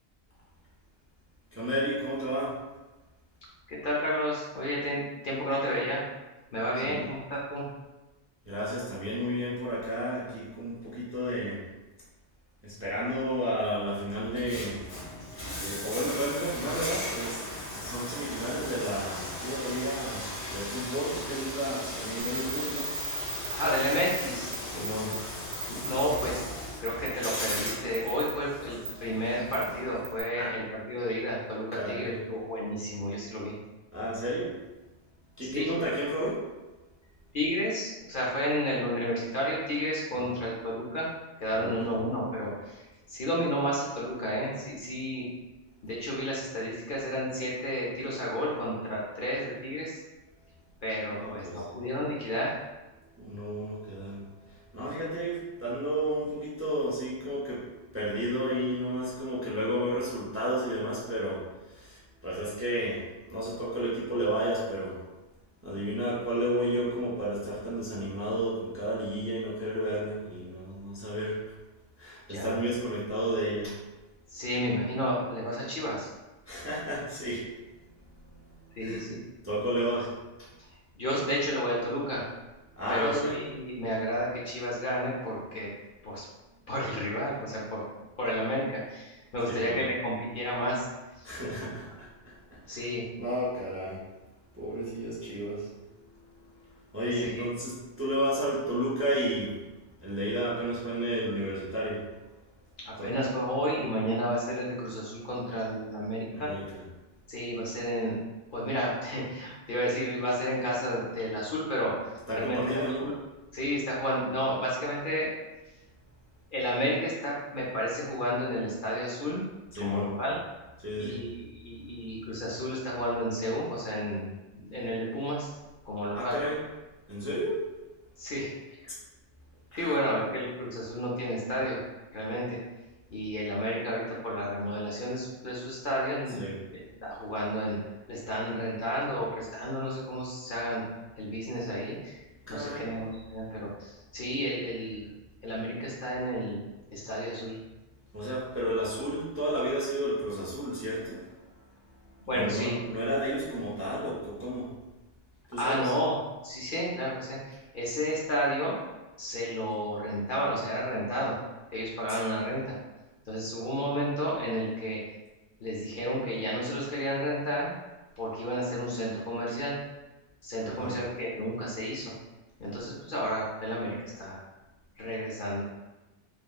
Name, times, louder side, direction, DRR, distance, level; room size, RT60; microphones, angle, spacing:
voice 1, 1.5-2.6 6.8-7.1 8.4-11.6 12.6-14.8 15.5-17.4 17.7-22.9 24.7-25.2 30.4-30.5 31.7-32.2 33.9-34.5 35.4-36.4 40.1-40.3 41.5-41.9 51.1-51.7 53.1-57.6 57.9-65.0 65.6-71.5 72.0-73.8 76.5-77.4 78.2-79.0 79.4-80.1 80.4-80.5 82.8-83.4 89.5-89.8 91.2-92.9 93.2-94.0 94.5-95.7 96.3-99.6 100.0-102.0 103.0-103.1 106.3-106.8 112.3-113.1 119.7-120.1 120.8-121.2 126.1-126.5 127.1-127.7 129.7-130.2 136.4-136.6 142.5-142.9 148.1-151.6 152.0-154.7 155.5-155.9 170.6-171.0, equal, 15° right, -7 dB, 0.5 m, -32 dB
voice 2, 3.7-6.0 6.5-7.6 23.5-24.5 25.7-26.5 26.8-33.5 35.4-35.7 37.3-41.1 41.4-45.2 45.8-50.0 50.8-52.6 72.3-72.5 74.3-76.1 78.8-79.2 80.9-82.3 82.9-85.7 86.0-86.2 86.7-87.8 88.2-90.9 91.2-91.3 92.7-93.0 97.2-97.4 102.8-106.5 107.3-108.2 108.5-113.1 113.5-115.3 116.5-119.4 119.7-120.3 121.0-124.3 124.6-125.5 125.8-126.4 128.2-128.9 129.7-131.8 132.1-132.6 133.1-136.4 136.7-137.8 138.1-140.8 141.2-142.2 142.5-145.1 145.4-146.6 146.9-147.6 152.3-152.7 155.6-156.2 156.4-158.7 159.2-161.4 161.7-162.7 163.3-165.0 165.6-167.7 168.2-169.8 170.4-172.1 172.6-174.4 175.0-175.6, equal, 55° left, -5 dB, 0.7 m, -31 dB
Bathtub (filling or washing), 14.2-30.2, left 1 dB, 75° left, 2.0 m, -38 dB
sound 1, 22.2-24.2 24.5-24.6 24.8-25.2 25.5-26.2 26.9-27.1 27.5-28.3 28.8-28.9 29.5-29.6 30.0-30.2, right 4 dB, 85° right, 0.9 m, -35 dB
3.4 x 2.0 x 2.3 m, 1.1 s
omnidirectional pair, 1.2 m